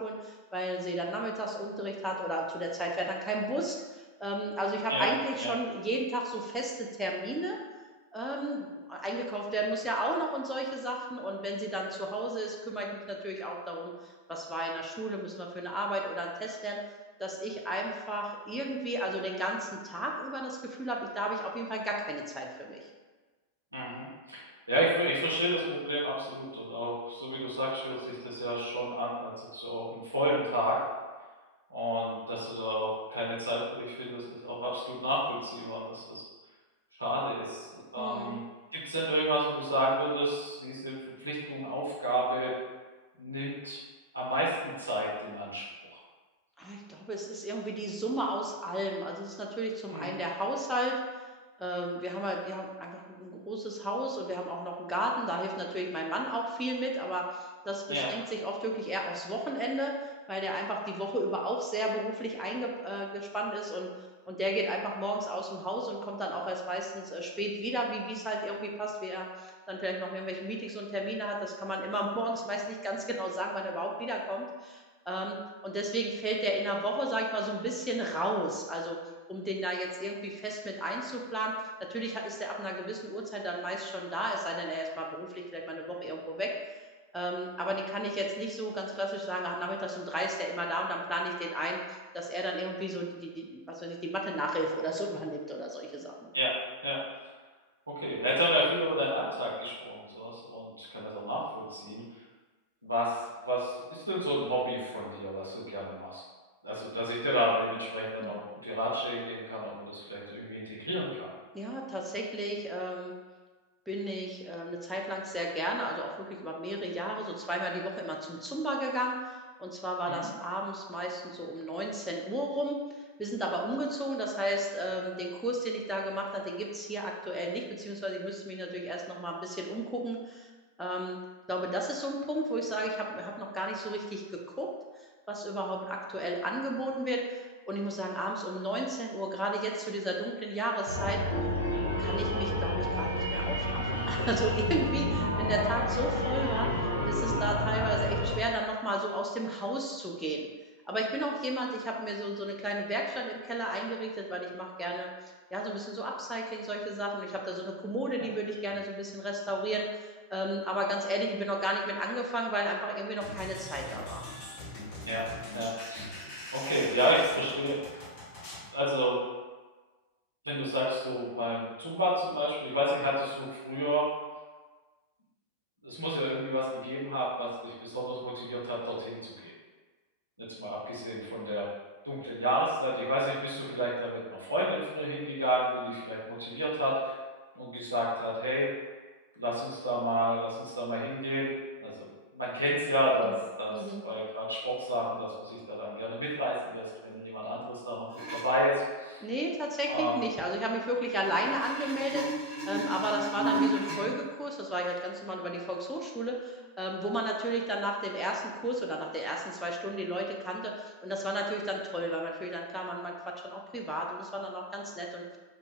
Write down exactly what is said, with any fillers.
abholen, weil sie dann Nachmittagsunterricht hat oder zu der Zeit fährt dann kein Bus. Ähm, also ich habe Ja, eigentlich ja. schon jeden Tag so feste Termine. Ähm, eingekauft werden muss ja auch noch und solche Sachen. Und wenn sie dann zu Hause ist, kümmere ich mich natürlich auch darum, was war in der Schule, müssen wir für eine Arbeit oder einen Test lernen, dass ich einfach irgendwie, also den ganzen Tag über das Gefühl habe, ich, da habe ich auf jeden Fall gar keine Zeit für mich. Mhm. Ja, ich ver ich verstehe das Problem absolut und auch so wie du sagst, hört sich das ja schon an, als hättest du auch 'n vollen Tag und dass du da auch keine Zeit für dich findest, ist auch absolut nachvollziehbar, dass das schade ist. Ähm, Mhm. Gibt's denn irgendwas, wo du sagen würdest, diese Verpflichtung, Aufgabe nimmt am meisten Zeit in Anspruch? Ah, ich glaube, es ist irgendwie die Summe aus allem. Also, es ist natürlich zum einen Mhm. der Haushalt. Ähm, wir haben halt wir haben einfach 'n großes Haus und wir haben auch noch 'n Garten. Da hilft natürlich mein Mann auch viel mit, aber das Ja. beschränkt sich oft wirklich eher aufs Wochenende, weil der einfach die Woche über auch sehr beruflich eingep äh, gespannt ist und und der geht einfach morgens aus'm Haus und kommt dann auch erst meistens, äh, spät wieder, wie wie's halt irgendwie passt, wie er dann vielleicht noch irgendwelche Meetings und Termine hat. Das kann man immer morgens meist nicht ganz genau sagen, wann er überhaupt wiederkommt. Ähm, und deswegen fällt der in der Woche, sage ich mal, so 'n bisschen raus. Also, um den da jetzt irgendwie fest mit einzuplanen. Natürlich hat ist der ab 'ner gewissen Uhrzeit dann meist schon da, es sei denn, er ist mal beruflich vielleicht mal 'ne Woche irgendwo weg. Ähm, aber den kann ich jetzt nicht so ganz klassisch sagen: „Ach, nachmittags um drei ist der immer da“, und dann plane ich den ein, dass er dann irgendwie so die die was weiß ich, die Mathe-Nachhilfe oder so übernimmt oder solche Sachen. Ja, ja. Okay. Jetzt haben wir viel über deinen Alltag gesprochen so was und kann das auch nachvollziehen. Was was ist denn so 'n Hobby von dir, was du gerne machst? Also, dass ich dir da dementsprechend dann auch Ja. gute Ratschläge geben kann, ob man das vielleicht irgendwie integrieren kann. Ja, tatsächlich, ähm, bin ich, äh, 'ne Zeit lang sehr gerne, also auch wirklich über mehrere Jahre, so zweimal die Woche immer zum Zumba gegangen. Und zwar war Mhm. das abends meistens so um neunzehn Uhr rum. Wir sind aber umgezogen, das heißt, ähm, den Kurs, den ich da gemacht habe, den gibt's hier aktuell nicht, beziehungsweise ich müsste mich natürlich erst noch mal 'n bisschen umgucken. Ähm, glaube, das ist so 'n Punkt, wo ich sage, ich habe habe noch gar nicht so richtig geguckt, was überhaupt aktuell angeboten wird. Und ich muss sagen, abends um neunzehn Uhr, grade jetzt zu dieser dunklen Jahreszeit, kann ich mich, glaube ich, grad nicht mehr aufraffen. Also, irgendwie, wenn der Tag so voll war, ist es da teilweise echt schwer, dann noch mal so aus dem Haus zu gehen. Aber ich bin auch jemand, ich habe mir so so 'ne kleine Werkstatt im Keller eingerichtet, weil ich mache gerne, ja, so 'n bisschen so Upcycling, solche Sachen. Ich habe da so 'ne Kommode, die würde ich gerne so 'n bisschen restaurieren. Ähm, aber ganz ehrlich, ich bin noch gar nicht mit angefangen, weil einfach irgendwie noch keine Zeit da war. Ja, ja. Okay, ja, ich verstehe. Also wenn du sagst, so beim Zumba zum Beispiel, ich weiß nicht, hattest du früher es muss ja irgendwie was gegeben haben, was dich besonders motiviert hat, dorthin zu gehen. Jetzt mal abgesehen von der dunklen Jahreszeit. Ich weiß nicht, bist du vielleicht da mit 'ner Freundin früher hingegangen, die dich vielleicht motiviert hat und gesagt hat: „Hey, lass uns da mal lass uns da mal hingehen.“ Also, man kennt's ja, Mhm. dass dass Mhm. bei grad Sportsachen, dass man sich da dann gerne mitreißen lässt, wenn jemand anderes da noch mit dabei ist. Ne, tatsächlich Ähm nicht. Also, ich habe mich wirklich alleine angemeldet, ähm, aber das war dann wie so 'n Folgekurs, das war halt ganz normal über die Volkshochschule, ähm, wo man natürlich dann nach dem ersten Kurs oder nach den ersten zwei Stunden die Leute kannte. Und das war natürlich dann toll, weil natürlich dann klar, man man quatscht dann auch privat und das war dann auch ganz nett und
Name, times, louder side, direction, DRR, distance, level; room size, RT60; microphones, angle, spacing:
voice 1, 0.0-7.6 8.1-16.8 17.2-22.9 38.0-38.4 46.6-51.0 51.6-63.9 64.3-79.0 79.3-81.5 81.9-86.5 87.1-96.3 108.2-108.4 111.5-113.1 113.9-130.5 130.8-131.2 131.5-134.7 135.3-141.2 142.0-146.7 147.0-150.5 150.9-155.1 155.5-164.2 193.2-193.3 193.7-194.0 199.2-215.3, right 1 dB, ahead, -3 dB, 0.4 m, -34 dB
voice 2, 23.7-30.8 31.7-36.2 37.0-38.4 38.7-42.5 43.2-43.8 44.1-45.6 45.9-46.0 49.9-50.2 57.9-58.1 96.3-96.5 96.8-97.0 97.9-102.0 102.8-103.2 103.4-106.2 106.6-111.3 120.1-120.3 142.2-142.5 165.1-165.3 165.5-166.2 166.5-168.1 168.7-169.2 170.4-174.1 175.8-179.5 180.6-181.7 182.0-187.2 187.5-188.7 189.4-191.5 191.8-192.1 192.3-199.2 199.9-200.2 203.9-204.0, equal, 85° right, -5 dB, 0.6 m, -31 dB
sound 1, 140.9-148.3, left 1 dB, 90° left, 0.5 m, -30 dB
sound 2, 163.2-168.7, left 1 dB, 45° left, 0.8 m, -42 dB
sound 3, 198.1-198.4 201.1-204.0 204.8-204.9, right 2 dB, 45° right, 0.7 m, -33 dB
2.1 x 2.0 x 3.2 m, 1.3 s
figure-of-eight pair, 90°, 0 cm